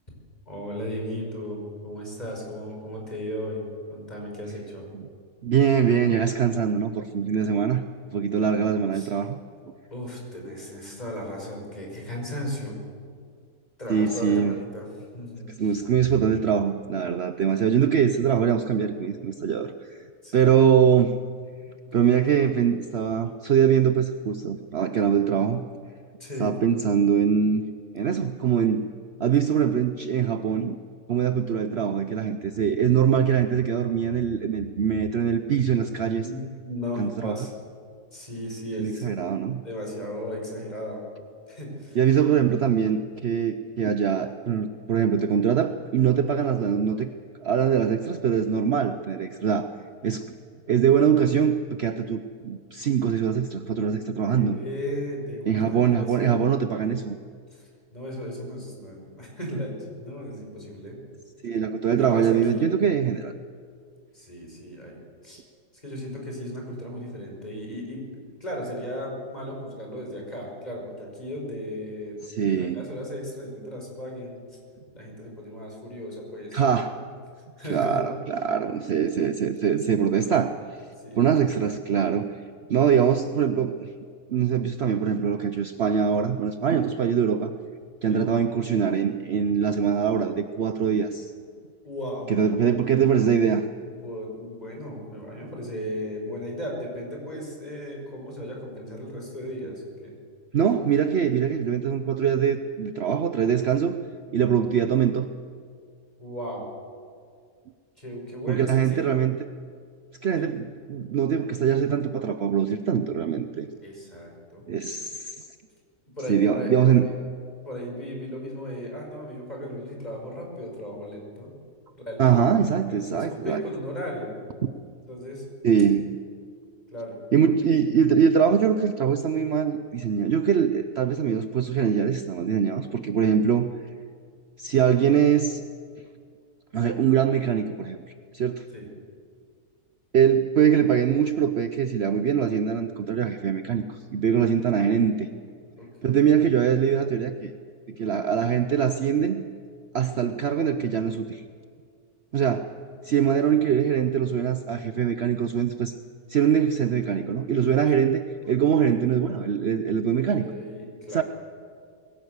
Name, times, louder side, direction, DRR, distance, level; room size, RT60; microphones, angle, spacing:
voice 1, 0.5-4.9 8.4-8.5 8.9-9.1 9.9-12.8 13.8-14.8 15.1-15.8 17.7-17.9 20.2-20.5 26.2-26.5 36.2-37.5 38.1-41.0 41.5-42.0 54.3-56.7 57.5-59.7 60.0-61.0 62.0-62.6 64.1-65.4 65.8-68.1 68.4-72.2 72.6-74.6 74.9-76.6 76.9-77.0 77.6-78.0 79.7-80.3 81.0-81.3 88.1-88.3 91.8-92.4 93.8-100.1 106.2-106.7 108.0-109.0 110.3-110.5 113.8-114.6 116.1-116.7 117.6-121.5 121.9-122.4 122.9-124.3 125.1-125.4 126.9-127.2 138.7-138.9 145.8-146.3 157.8-157.9 160.1-161.2, equal, 30° left, -1 dB, 5.7 m, -36 dB
voice 2, 5.4-7.8 8.1-9.4 13.9-14.6 15.6-20.0 20.3-21.1 21.9-25.7 26.4-27.6 27.9-28.9 29.2-30.8 31.1-36.3 37.0-37.5 38.8-39.6 41.9-47.1 47.4-49.7 50.0-50.2 50.7-54.6 55.5-57.2 61.4-63.3 72.3-72.8 76.5-77.0 77.7-80.5 81.2-82.3 82.7-83.9 84.3-87.5 88.0-91.3 92.3-93.6 100.5-104.0 104.3-105.3 108.5-109.4 110.2-113.7 114.7-115.5 116.3-117.1 122.2-123.6 124.6-124.7 125.6-126.2 127.3-133.7 134.6-135.6 136.7-138.0 138.3-138.6 140.1-145.3 146.0-147.5 147.9-149.4 149.9-151.4 152.3-152.7 153.0-155.9 156.3-160.5 161.1-161.2, right 8 dB, 55° right, 9 dB, 0.9 m, -23 dB
22.0 x 18.0 x 8.1 m, 2.1 s
omnidirectional pair, 1.5 m